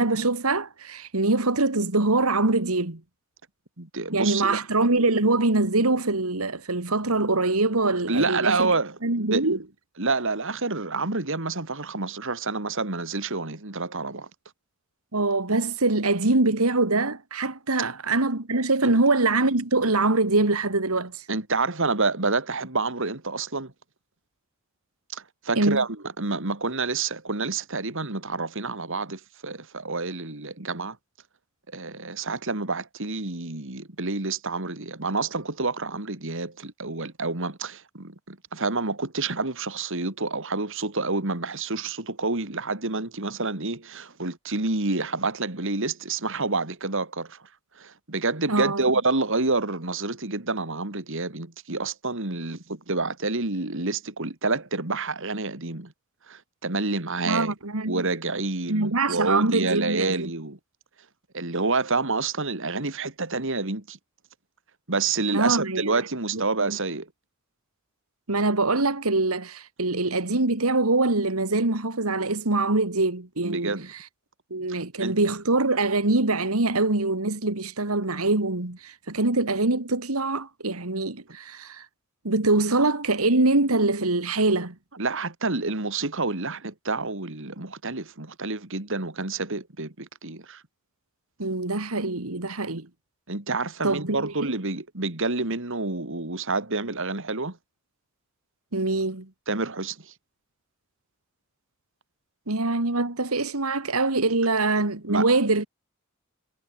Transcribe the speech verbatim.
بشوفها ان هي فترة ازدهار عمرو دياب. د- يعني بص، مع احترامي للي هو بينزله في ال- في الفترة القريبة ال- لا لا الآخر كام هو سنة ب... دول. لا لا لا اخر عمرو دياب مثلا في اخر خمستاشر سنه مثلا ما نزلش اغنيتين ثلاثه على بعض. اه بس القديم بتاعه ده حتى انا انا شايفة ان انت هو اللي عامل تقل عمرو دياب لحد دلوقتي. انت عارف انا ب... بدات احب عمرو امتى اصلا؟ فاكره امتى؟ ما... ما ما كنا لسه كنا لسه تقريبا متعرفين على بعض في في اوائل الجامعه. آه، ساعات لما بعت لي بلاي ليست عمرو دياب، انا اصلا كنت بقرا عمرو دياب في الاول او ما فاهمه، ما كنتش حابب شخصيته او حابب صوته قوي، ما بحسوش صوته قوي لحد ما انت مثلا ايه قلت لي هبعت لك بلاي ليست اسمعها وبعد كده اقرر. بجد بجد اه هو ده اللي غير نظرتي جدا عن عمرو دياب. انت اصلا اللي كنت بعتلي الليست كل تلات ارباعها اغاني قديمه، تملي اه معاك انا أنا وراجعين بعشق وعود عمرو يا دياب جدا. ليالي، اللي هو فاهم اصلا الاغاني في حتة تانية يا بنتي. بس اه للاسف دلوقتي مستواه بقى يعني سيء. ما انا بقول لك ال... ال... القديم بتاعه هو اللي مازال محافظ على اسمه عمرو دياب يعني. بجد. م- كان انت بيختار اغانيه بعناية قوي والناس اللي بيشتغل معاهم، فكانت الاغاني بتطلع يعني بتوصلك كأن انت اللي في الحالة. لا حتى الموسيقى واللحن بتاعه مختلف مختلف جدا وكان سابق ب- بكتير. م، ده حقيقي ده حقيقي. انت عارفة طب مين برضو اللي بتحب بي- بيتجلي منه و- وساعات بيعمل اغاني حلوة؟ مين؟ تامر حسني. يعني ما اتفقش معاك قوي الا ما نوادر.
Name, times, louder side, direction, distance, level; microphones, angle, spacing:
voice 1, 0.0-3.0 4.1-8.7 9.0-9.6 15.1-21.3 25.6-25.8 48.5-48.9 57.2-58.0 58.7-60.3 65.3-65.9 66.3-66.8 68.3-74.0 74.5-81.9 82.2-84.7 91.4-92.9 93.8-94.5 98.7-99.3 102.5-105.7, right 2 dB, 90° right, 2.5 m, -24 dB
voice 2, 3.8-4.6 8.1-9.0 9.3-9.6 10.0-14.3 18.8-18.9 21.3-23.7 25.1-31.0 31.7-47.4 47.8-55.9 56.3-57.5 57.9-60.6 61.3-64.0 64.9-67.1 73.4-73.9 74.7-75.2 85.0-90.6 93.3-97.6 99.5-100.1 105.1-105.3, right 3 dB, 60° right, 2.9 m, -28 dB
head